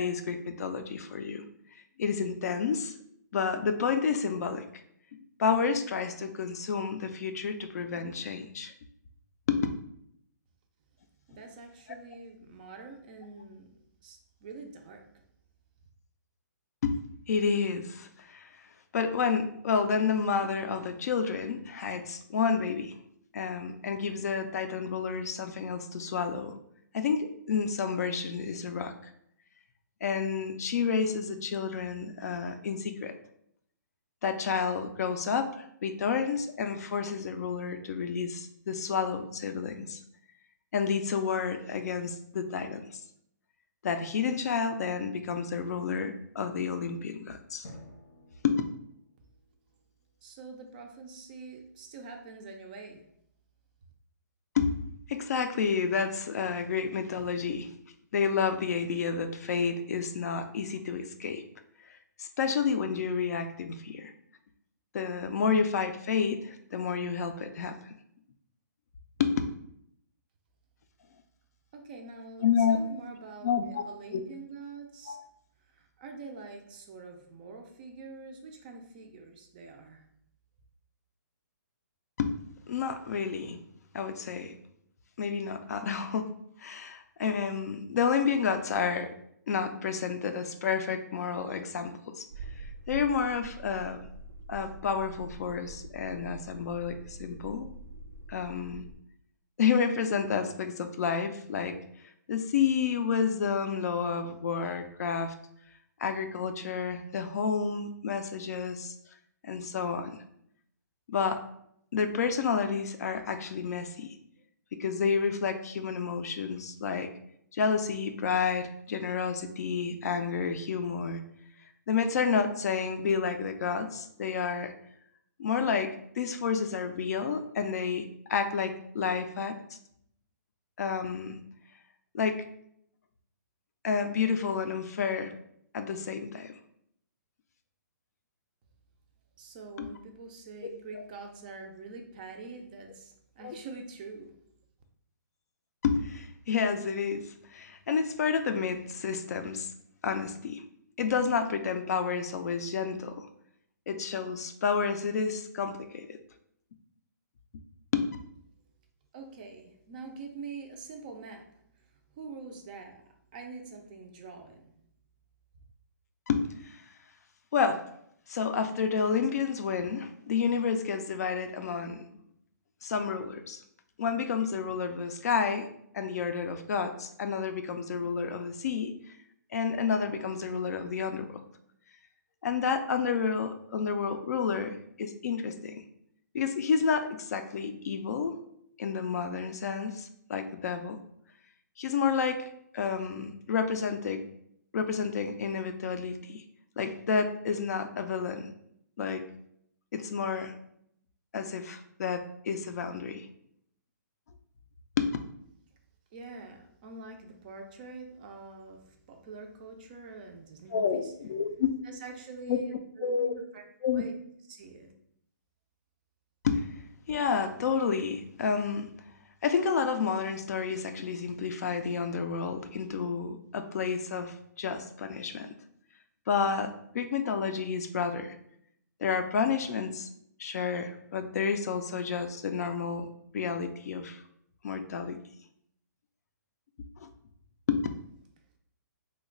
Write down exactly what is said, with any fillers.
is Greek mythology for you. It is intense, but the point is symbolic. Powers tries to consume the future to prevent change. That's actually modern and s- really dark. It is. But when, well, then the mother of the children hides one baby um, and gives the Titan ruler something else to swallow. I think in some version it is a rock. And she raises the children uh, in secret. That child grows up, returns, and forces the ruler to release the swallowed siblings and leads a war against the Titans. That hidden child then becomes the ruler of the Olympian gods. So the prophecy still happens anyway. Exactly, that's uh, Greek mythology. They love the idea that fate is not easy to escape, especially when you react in fear. The more you fight fate, the more you help it happen. Okay, now tell me more about the Olympian gods. Are they like sort of moral figures? Which kind of figures they are? Not really, I would say. Maybe not at all. Um, the Olympian gods are not presented as perfect moral examples. They're more of a, a powerful force and a symbolic symbol. Um, they represent aspects of life like the sea, wisdom, law of war, craft, agriculture, the home, messages, and so on. But their personalities are actually messy because they reflect human emotions like jealousy, pride, generosity, anger, humor. The myths are not saying be like the gods, they are more like these forces are real and they act like life acts, um, like uh, beautiful and unfair at the same time. So when people say Greek gods are really petty, that's actually true. Yes, it is. And it's part of the myth system's honesty. It does not pretend power is always gentle. It shows power as it is complicated. Okay, now give me a simple map. Who rules that? I need something drawn. Well, so after the Olympians win, the universe gets divided among some rulers. One becomes the ruler of the sky and the order of gods, another becomes the ruler of the sea, and another becomes the ruler of the underworld. And that underworld, underworld ruler is interesting because he's not exactly evil in the modern sense, like the devil. He's more like um, representing representing inevitability. Like that is not a villain. Like it's more as if that is a boundary. Yeah, unlike the portrait of popular culture and Disney movies, that's actually a perfect way to see it. Yeah, totally. Um, I think a lot of modern stories actually simplify the underworld into a place of just punishment. But Greek mythology is broader. There are punishments, sure, but there is also just the normal reality of mortality.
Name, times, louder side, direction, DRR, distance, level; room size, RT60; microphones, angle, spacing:
voice 1, 0.0-1.4 2.0-2.9 3.3-4.6 5.4-8.7 9.5-9.6 16.8-17.0 17.3-18.5 18.9-22.9 23.3-26.5 26.9-28.9 30.0-33.1 34.2-40.0 40.7-43.0 43.8-47.7 48.4-48.6 54.5-57.7 58.1-61.4 62.2-64.1 64.9-67.8 69.2-69.3 72.4-72.8 73.4-73.8 74.1-74.2 75.1-75.2 82.2-82.3 82.7-83.6 83.9-84.5 85.2-86.3 86.6-89.2 89.5-92.3 92.9-94.1 94.5-97.7 98.3-98.9 99.6-101.8 102.3-105.3 106.0-108.9 109.4-110.1 111.1-111.4 111.9-114.1 114.8-117.1 117.5-121.2 121.9-124.7 125.4-125.9 126.2-129.6 130.8-131.4 132.1-132.4 133.8-135.3 135.7-136.5 139.8-139.9 140.9-141.0 143.4-143.6 145.8-149.7 150.0-150.6 151.0-153.2 153.9-156.2 157.9-158.0 166.3-166.8 167.5-167.8 168.3-172.0 172.8-173.6 174.0-175.7 175.9-178.9 179.5-181.4 182.4-185.8 186.3-188.4 188.8-191.0 191.8-192.4 192.7-194.2 194.7-196.4 196.8-198.5 199.0-199.2 199.9-200.5 201.3-203.3 205.0-205.1 210.7-211.7 212.5-212.6 213.0-213.3 213.8-214.0 216.4-216.7 217.1-218.9 219.4-225.5 226.3-228.3 229.0-230.1 230.4-233.1 233.3-234.2 234.6-235.2 237.0-237.1 237.7-237.9, left 6 dB, 55° left, 8 dB, 0.3 m, -30 dB
voice 2, 11.3-15.0 50.2-53.0 71.7-75.2 75.7-80.0 139.4-144.3 159.1-161.5 162.1-163.0 163.3-164.7 206.1-211.1 211.8-213.6 213.9-214.1 214.5-214.9, right 4 dB, 30° right, 4 dB, 0.3 m, -45 dB
Drum, 47.6-50.2, left 1 dB, 85° left, 0.7 m, -52 dB
sound 1, 92.3-98.9, right 3 dB, 85° right, 0.5 m, -45 dB
3.0 x 2.2 x 3.7 m, 0.71 s
hypercardioid pair, 160°, 10 cm